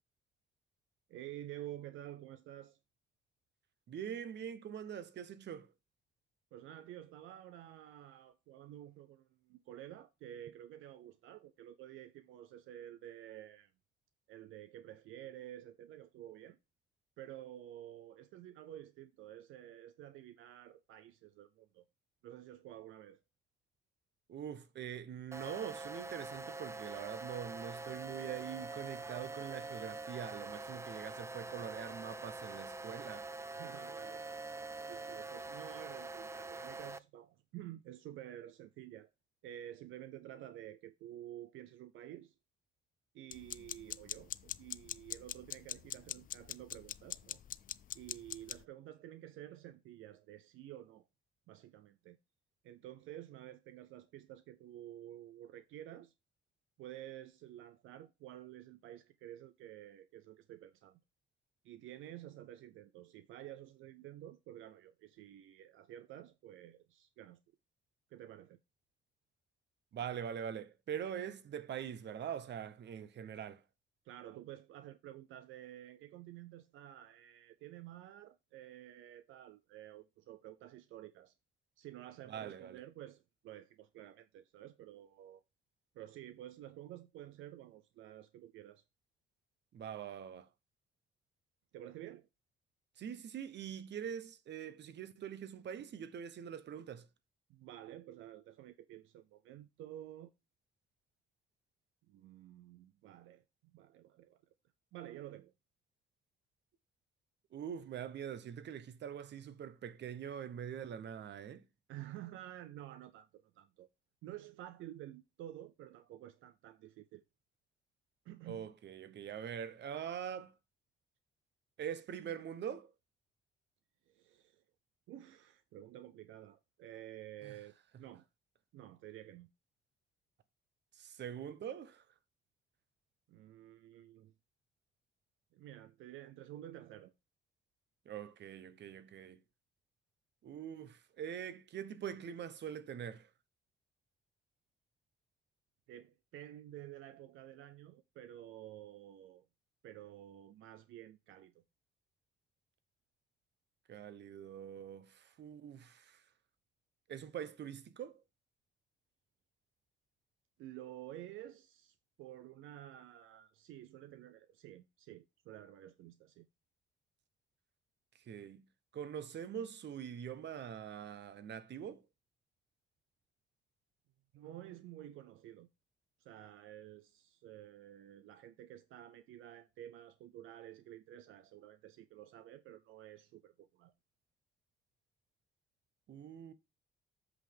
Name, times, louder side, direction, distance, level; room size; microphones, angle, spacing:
voice 1, 1.1-2.8 6.5-13.7 14.3-16.6 17.2-21.8 22.2-23.2 33.5-34.2 34.8-39.1 39.4-42.4 43.1-47.4 47.9-51.1 51.5-52.2 52.6-56.1 56.8-61.0 61.6-67.4 68.1-68.6 74.0-81.3 81.8-85.4 85.9-88.8 91.7-92.3 97.5-100.3 102.1-103.4 103.7-104.4 104.9-105.5 111.9-113.9 114.2-117.2 118.3-118.7 124.1-124.6 125.1-128.2 128.7-129.5 133.3-134.3 135.5-137.1 145.9-149.5 149.8-151.6 160.6-166.5 174.3-175.7 176.2-183.9, right 13 dB, 85° right, 0.5 m, -51 dB
voice 2, 3.9-5.7 24.3-33.3 69.9-73.6 82.3-82.8 89.7-90.5 93.0-97.1 107.5-111.6 118.5-120.5 121.8-122.9 127.4-127.6 130.9-132.0 138.1-139.4 140.4-143.3 153.9-156.2 157.1-158.2 168.3-168.7 168.9-172.0 186.1-186.5, right 8 dB, 60° right, 0.9 m, -43 dB
sound 1, 25.3-37.0, right 3 dB, 15° right, 0.4 m, -45 dB
sound 2, 43.3-48.6, left 10 dB, 45° left, 0.4 m, -43 dB
8.1 x 5.8 x 3.5 m
cardioid pair, 90°, 20 cm